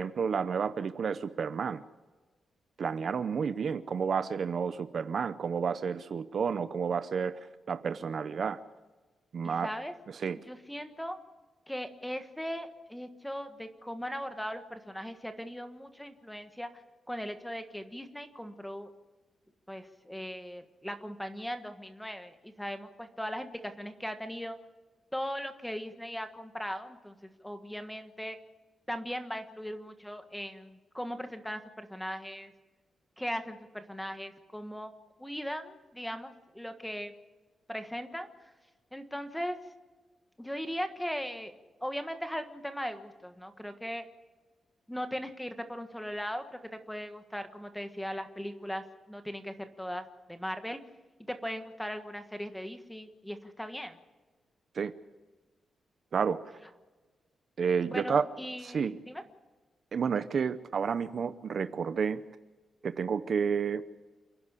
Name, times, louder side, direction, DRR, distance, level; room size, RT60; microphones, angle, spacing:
voice 1, 0.0-1.8 2.8-8.6 9.3-9.7 10.1-10.4 54.7-54.9 56.1-56.4 57.6-58.2 58.6-59.0 59.9-62.2 62.8-63.8, right 6 dB, 50° right, 12 dB, 0.7 m, -30 dB
voice 2, 9.4-9.9 10.5-11.2 11.7-16.7 17.1-18.9 19.7-24.6 25.1-28.4 28.9-32.5 33.2-34.9 35.2-37.1 37.7-38.3 38.9-39.6 40.4-41.5 41.8-44.0 44.9-50.8 51.3-54.0 57.9-59.2, equal, 5° left, 8 dB, 1.5 m, -38 dB
28.5 x 11.0 x 8.4 m, 1.3 s
wide cardioid pair, 155°, 0 cm